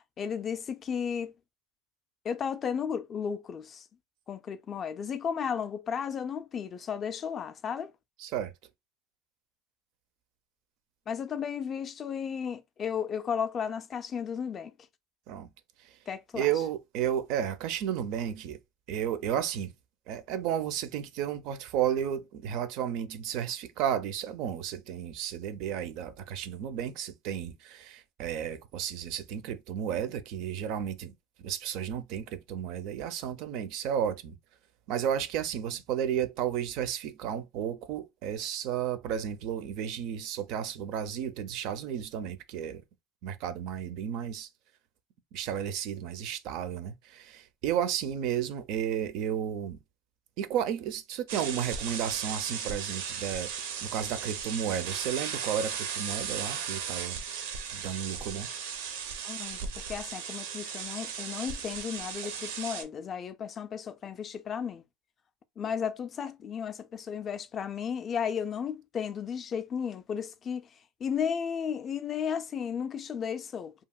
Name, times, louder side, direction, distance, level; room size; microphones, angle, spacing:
voice 1, 0.2-1.3 2.2-3.9 4.3-7.9 11.1-14.7 16.1-16.5 59.2-59.6 59.9-64.8 65.6-70.7 71.0-73.7, left 7 dB, 25° left, 0.3 m, -34 dB
voice 2, 8.2-8.5 15.3-15.5 15.8-16.0 16.3-18.6 18.9-19.7 20.1-31.1 31.4-34.4 34.9-42.8 43.2-44.5 45.3-49.8 50.4-53.5 53.8-57.2 57.7-58.5, right 9 dB, 55° right, 0.4 m, -33 dB
sound 1, 51.3-62.8, right 7 dB, 90° right, 0.7 m, -36 dB
2.8 x 2.7 x 2.2 m
supercardioid pair, 150°, 0 cm